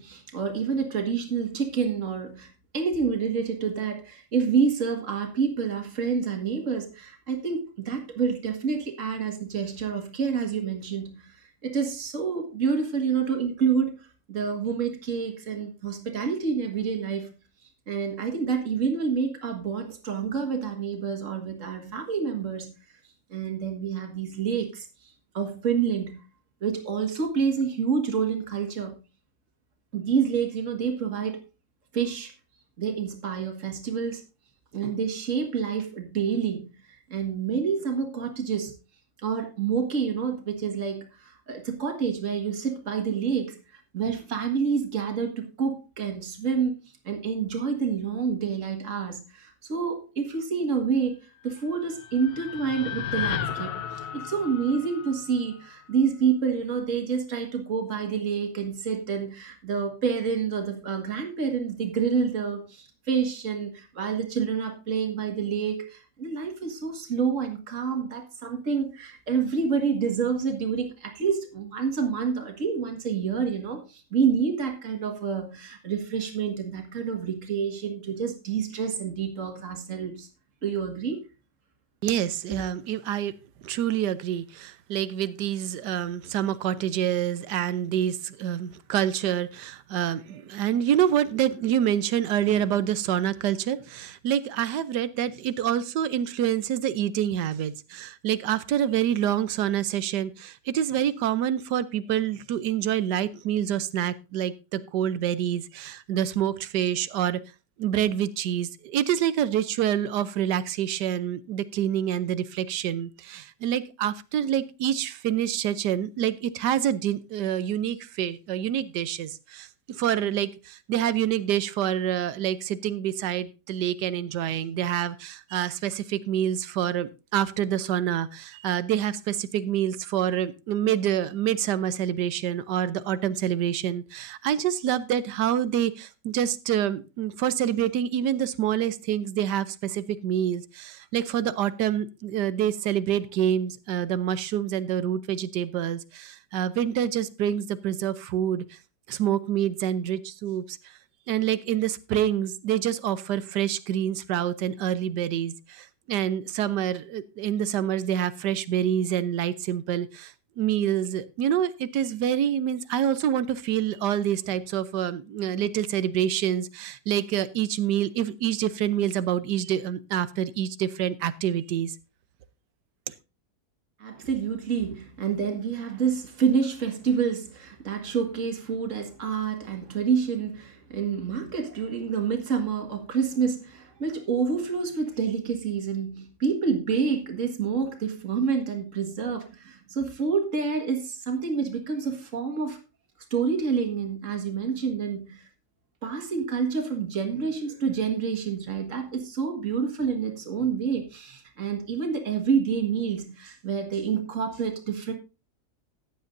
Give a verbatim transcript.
or even a traditional chicken or anything related to that, if we serve our people, our friends, our neighbors, I think that will definitely add as a gesture of care, as you mentioned. It is so beautiful, you know, to include the homemade cakes and hospitality in everyday life. And I think that even will make our bond stronger with our neighbors or with our family members. And then we have these lakes of Finland, which also plays a huge role in culture. These lakes, you know, they provide fish, they inspire festivals, and they shape life daily. And many summer cottages or moke, you know, which is like uh, it's a cottage where you sit by the lakes, where families gather to cook and swim and enjoy the long daylight hours. So, if you see in a way, the food is intertwined with the landscape. It's so amazing to see these people, you know, they just try to go by the lake and sit, and the parents or the uh, grandparents, they grill the fish, and while the children are playing by the lake, and the life is so slow and calm. That's something everybody deserves it during at least once a month or at least once a year, you know. We need that kind of uh, refreshment and that kind of recreation to just de-stress and detox ourselves. Do you agree? Yes, um, if I truly agree. Like with these um, summer cottages and these um, culture, um, and you know what that you mentioned earlier about the sauna culture. Like I have read that it also influences the eating habits. Like after a very long sauna session, it is very common for people to enjoy light meals or snack like the cold berries, the smoked fish, or bread with cheese. It is like a ritual of relaxation, the cleaning and the reflection. And like after like each finished session, like it has a di- uh, unique fish, uh, unique dishes for like they have unique dish for uh, like sitting beside the lake and enjoying. They have uh, specific meals for after the sauna. Uh, they have specific meals for mid uh, midsummer celebration or the autumn celebration. I just love that how they just um, for celebrating even the smallest things, they have specific meals. Like for the autumn, uh, they celebrate games, uh, the mushrooms and the root vegetables. Uh, winter just brings the preserved food, smoked meats and rich soups. And like in the springs, they just offer fresh green sprouts and early berries. And summer, in the summers, they have fresh berries and light, simple meals. You know, it is very means. I also want to feel all these types of um, uh, little celebrations, like uh, each meal, if each different meals about each di- um, after each different activities. Absolutely. And then we have this Finnish festivals that showcase food as art and tradition, and markets during the midsummer or Christmas, which overflows with delicacies, and people bake, they smoke, they ferment and preserve. So food there is something which becomes a form of storytelling, and as you mentioned, and passing culture from generations to generations, right? That is so beautiful in its own way. And even the everyday meals where they incorporate different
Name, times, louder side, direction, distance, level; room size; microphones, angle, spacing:
voice 1, 0.0-11.4 11.6-17.3 17.9-22.7 23.3-24.9 25.3-26.2 26.6-28.9 29.9-31.4 31.9-32.3 32.8-34.2 34.7-38.8 39.2-46.8 47.0-80.3 80.6-81.2 82.5-82.7 174.0-192.8 193.3-195.5 196.0-205.1, right 6 dB, 50° right, 2.1 m, -28 dB
sound 1, 51.5-55.8, left 9 dB, 70° left, 1.3 m, -34 dB
voice 2, 82.0-83.3 83.6-107.4 107.8-148.8 149.1-150.9 151.3-171.9 173.1-173.2, right 10 dB, 85° right, 1.3 m, -27 dB
15.0 x 10.0 x 2.6 m
omnidirectional pair, 1.8 m